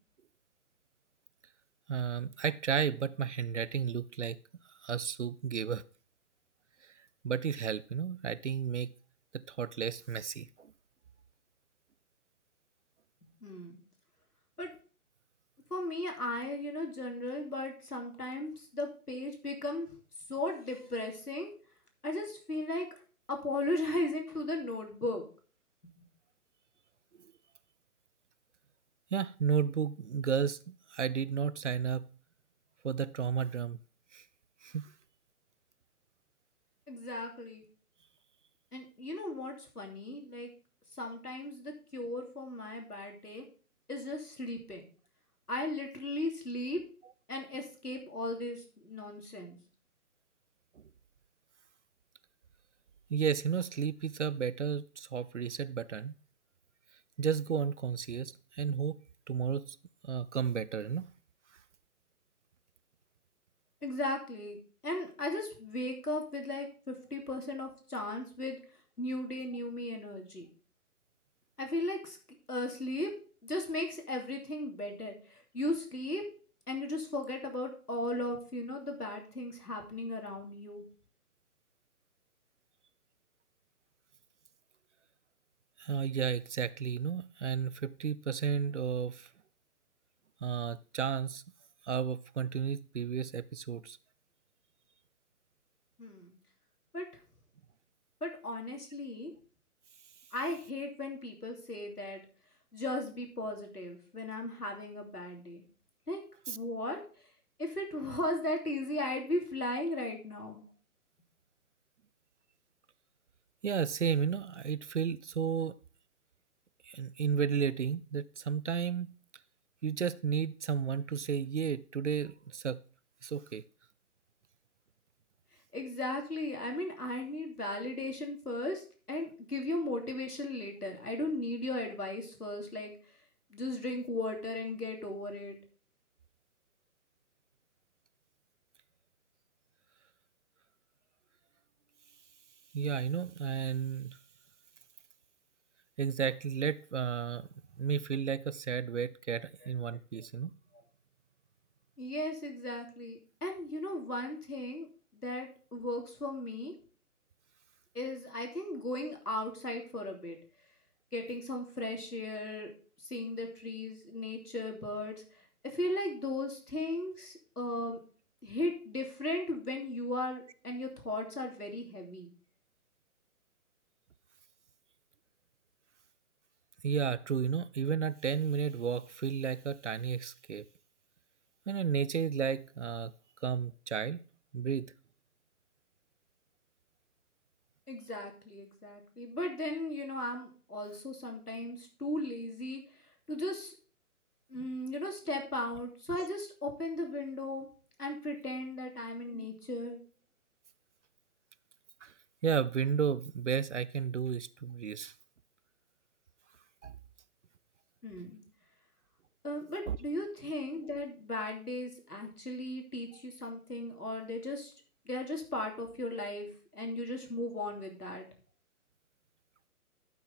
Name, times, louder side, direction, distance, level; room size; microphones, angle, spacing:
voice 1, 1.9-4.4 4.8-5.8 7.2-8.9 9.3-10.7 29.1-32.1 32.8-33.8 34.1-34.2 34.6-34.9 53.1-56.1 57.2-59.0 59.3-59.8 60.0-61.1 85.8-89.3 90.4-91.4 91.8-94.0 106.5-106.6 113.6-115.7 116.9-119.2 119.8-122.8 123.2-123.6 142.7-144.2 146.0-147.5 147.8-150.5 176.8-180.6 181.7-183.1 183.4-184.3 184.5-184.9 199.3-199.5 202.0-202.1 202.4-205.1 206.8-206.9 209.9-210.0, right 7 dB, 55° right, 0.5 m, -33 dB
voice 2, 13.4-13.8 14.6-14.7 15.7-20.0 20.3-21.5 22.0-22.9 23.3-25.3 25.8-25.9 36.9-37.6 38.7-40.5 40.9-43.5 43.9-44.9 45.5-46.8 47.3-49.6 63.8-68.6 69.0-70.5 71.6-72.2 72.5-73.1 73.4-76.2 76.7-80.8 96.0-96.4 96.9-97.0 98.2-99.3 100.3-102.2 102.7-105.6 106.1-106.2 106.5-107.0 107.6-110.6 125.7-132.9 133.5-135.6 149.6-149.7 152.0-156.7 157.9-160.4 161.1-162.7 163.0-168.0 168.4-172.3 187.9-192.8 193.3-193.7 194.5-197.7 198.0-200.0 208.0-208.4 209.4-214.7 215.0-216.5 216.7-218.3, left 1 dB, 90° left, 3.0 m, -37 dB
12.0 x 6.2 x 3.9 m
figure-of-eight pair, 140°, 45 cm